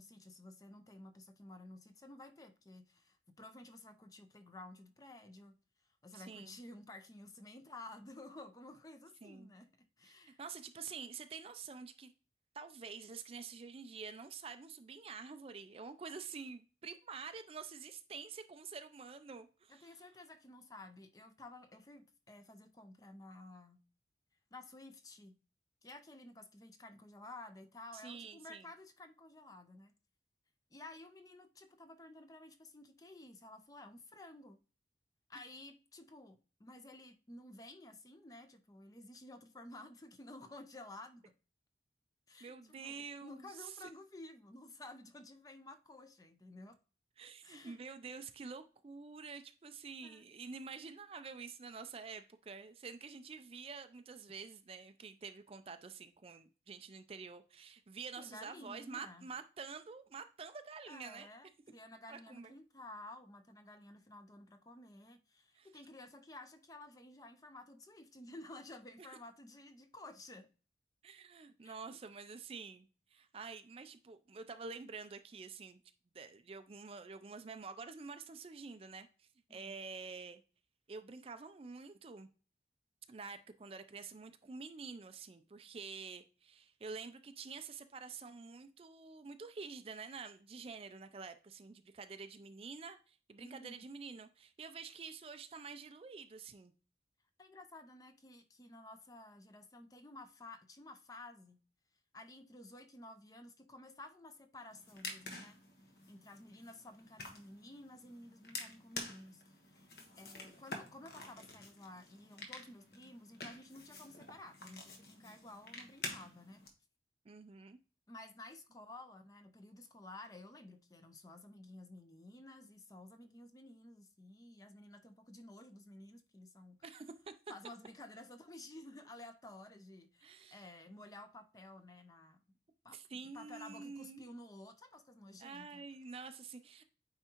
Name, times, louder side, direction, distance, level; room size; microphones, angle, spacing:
voice 1, 0.0-5.6 6.0-9.7 10.0-10.4 19.7-23.8 24.5-25.3 25.8-29.9 30.7-34.6 35.3-41.3 42.3-46.8 47.4-47.8 50.0-50.2 58.2-59.3 60.9-70.5 71.6-72.0 79.5-79.7 93.4-93.8 97.4-101.6 102.1-105.6 106.1-116.6 118.1-126.8 127.5-132.4 132.8-133.0 133.2-135.8, left 2 dB, 20° left, 0.5 m, -53 dB
voice 2, 6.1-6.6 9.2-9.5 10.4-12.1 12.5-19.9 27.9-28.6 42.4-43.9 47.2-61.3 62.1-62.6 65.5-65.7 69.0-69.2 71.0-75.8 76.1-80.4 80.9-82.3 83.1-96.7 117.3-117.8 126.8-127.3 130.2-130.6 132.9-134.2 135.4-136.8, right 5 dB, 30° right, 0.4 m, -48 dB
sound 1, 104.7-116.7, left 2 dB, 60° left, 1.3 m, -49 dB
8.9 x 3.5 x 3.0 m
head